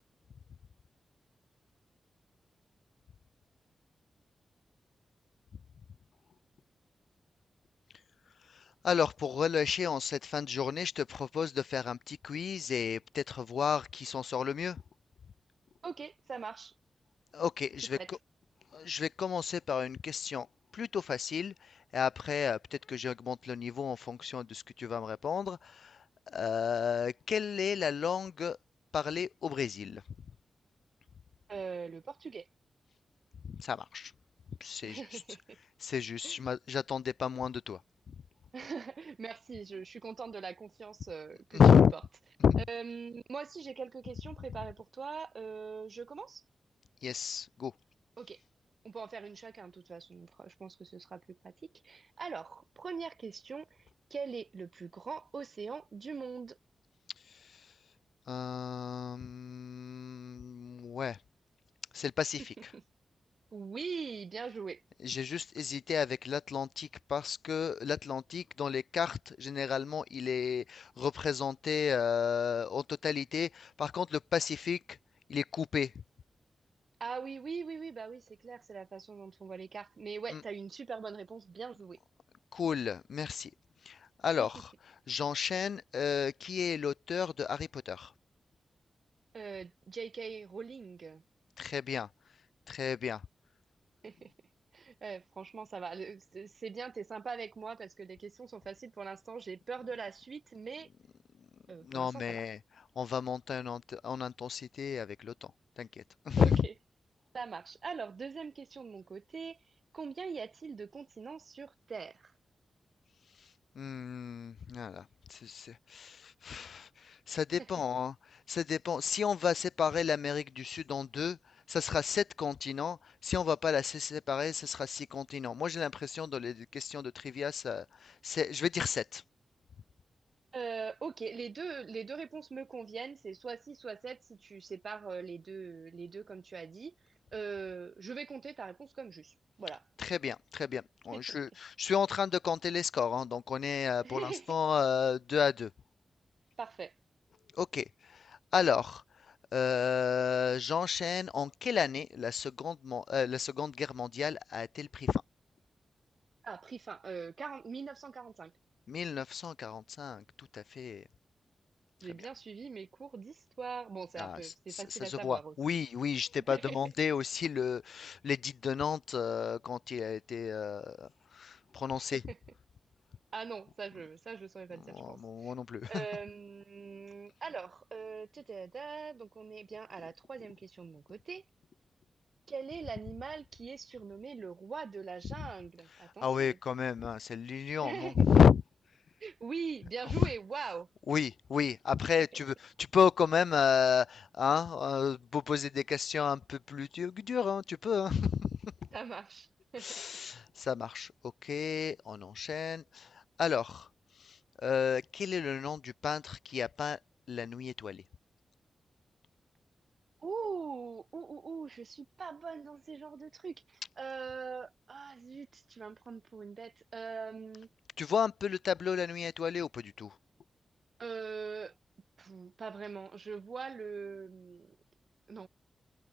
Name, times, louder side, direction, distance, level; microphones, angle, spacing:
voice 1, 8.5-14.8 17.3-18.2 18.7-20.5 20.7-21.5 21.9-26.0 26.3-28.6 28.9-30.0 33.4-34.1 34.6-35.2 35.8-37.8 38.1-38.2 41.5-41.9 42.4-42.6 47.0-47.7 58.3-61.2 61.9-62.7 65.0-75.0 75.3-75.9 80.3-80.4 82.5-83.5 83.8-84.0 84.2-84.7 85.1-88.1 91.6-92.1 92.7-93.2 101.8-102.6 102.9-105.3 105.8-106.6 113.7-115.0 115.3-118.1 118.5-121.4 121.7-129.2 140.0-145.7 147.5-149.0 149.5-155.2 158.9-161.0 164.2-171.1 171.3-172.2 174.9-176.0 185.4-185.5 186.2-188.6 190.1-190.3 191.1-198.7 199.8-201.1 201.4-203.9 204.2-204.4 204.6-207.0 207.3-208.0 218.0-220.1, left 7 dB, 80° left, 1.5 m, -32 dB
voice 2, 15.8-16.7 18.0-18.1 31.5-32.5 34.8-35.6 36.2-36.4 38.5-42.0 42.7-46.4 48.2-48.4 48.8-53.8 54.1-56.6 62.7-62.8 63.5-64.8 77.0-82.0 89.3-91.2 94.0-94.3 94.7-100.9 101.7-102.4 106.4-106.7 107.3-109.6 109.9-112.3 130.5-136.9 137.3-139.8 141.1-141.4 144.0-144.6 146.6-146.9 156.4-158.5 162.0-165.8 166.5-166.8 172.0-172.4 173.3-175.5 175.9-181.4 182.5-186.6 187.8-188.2 189.2-190.9 198.9-199.5 199.7-200.0 210.2-217.7 221.0-221.7 222.2-224.8 225.3-225.5, right 5 dB, 55° right, 5.1 m, -42 dB
wide cardioid pair, 120°, 0 cm